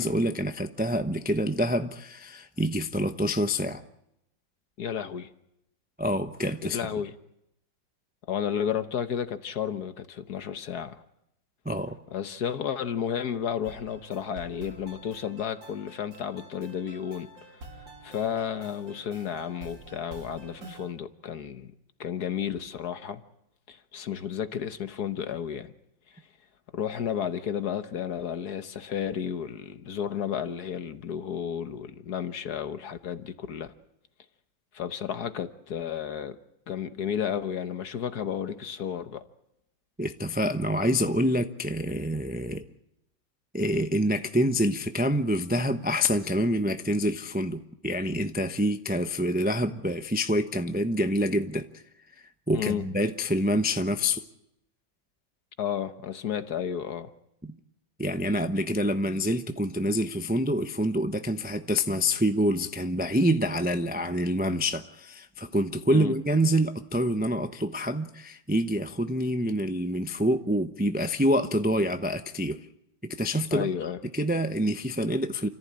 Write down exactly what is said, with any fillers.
اقول لك انا خدتها قبل كده الذهب يجي في تلتاشر ساعة. يا لهوي. اه بجد يا لهوي. هو انا اللي جربتها كده كانت شرم، كانت في اتناشر ساعة. اه بس هو المهم بقى رحنا، وبصراحة يعني ايه لما توصل بقى كل فاهم تعب الطريق ده بيهون. فوصلنا يا عم وبتاع وقعدنا في الفندق، كان كان جميل الصراحة، بس مش متذكر اسم الفندق قوي يعني. رحنا بعد كده بقى طلعنا بقى اللي هي السفاري، وزورنا بقى اللي هي البلو هول والممشى والحاجات دي كلها. فبصراحة كانت آه، كان جميلة قوي يعني. لما اشوفك هبقى اوريك الصور بقى. اتفقنا. وعايز اقول لك آه، آه، انك تنزل في كامب في دهب احسن كمان من انك تنزل في فندق. يعني انت في ك- في دهب في شوية كامبات جميلة جدا، امم. وكامبات في الممشى نفسه. اه انا سمعت، ايوه اه. يعني انا قبل كده لما نزلت كنت نازل في فندق، الفندق ده كان في حته اسمها ثري بولز، كان بعيد على ال- عن الممشى. فكنت كل ما امم. اجي انزل اضطر ان انا اطلب حد يجي ياخدني من ال... من فوق، وبيبقى في وقت ضايع بقى كتير. اكتشفت بقى ايوه بعد ايوه. كده ان في فنادق في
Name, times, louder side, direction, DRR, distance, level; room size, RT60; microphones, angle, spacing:
voice 1, 0.0-3.8 6.0-6.8 11.6-12.0 40.0-42.7 43.5-51.8 52.2-54.2 57.4-57.6 58.0-72.7 73.0-75.5, equal, 15° right, 7 dB, 0.3 m, -27 dB
voice 2, 4.8-5.3 6.6-7.1 8.3-11.0 12.1-17.6 18.0-21.7 22.0-23.2 23.7-25.7 26.7-33.7 34.7-36.4 36.7-39.3 52.5-52.9 55.6-57.1 65.9-66.1 73.5-74.0, left 8 dB, 60° left, 10 dB, 1.5 m, -32 dB
sound 1, 13.6-20.9, right 1 dB, 75° right, 4.0 m, -47 dB
29.0 x 14.5 x 8.8 m, 0.82 s
omnidirectional pair, 2.0 m